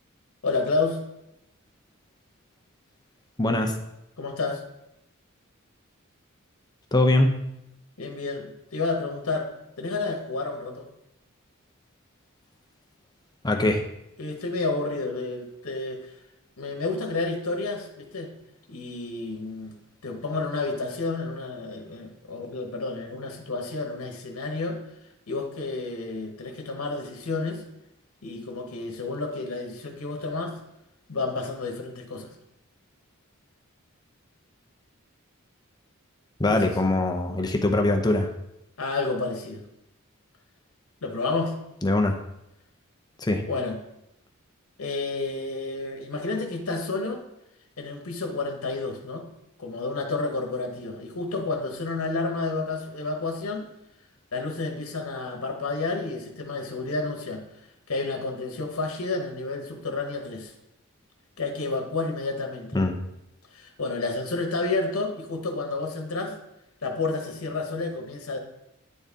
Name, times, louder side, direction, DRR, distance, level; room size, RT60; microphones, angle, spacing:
voice 1, 0.4-1.0 3.7-3.8 4.2-4.6 8.0-9.5 9.8-10.9 14.2-16.1 16.6-18.3 18.7-19.7 20.0-24.8 25.3-27.6 28.2-30.5 31.1-32.3 36.5-36.8 38.8-39.6 41.0-41.5 43.5-43.8 44.8-47.2 47.8-49.3 49.6-53.7 54.3-57.5 57.9-60.5 61.4-62.8 63.5-66.4 66.8-68.4, left 3 dB, 80° left, 3 dB, 1.0 m, -30 dB
voice 2, 3.4-3.7 6.9-7.4 13.4-13.8 36.4-38.3 41.8-42.2 43.2-43.4 62.7-63.0, left 2 dB, 20° left, 4 dB, 0.6 m, -22 dB
9.3 x 4.2 x 3.5 m, 0.86 s
head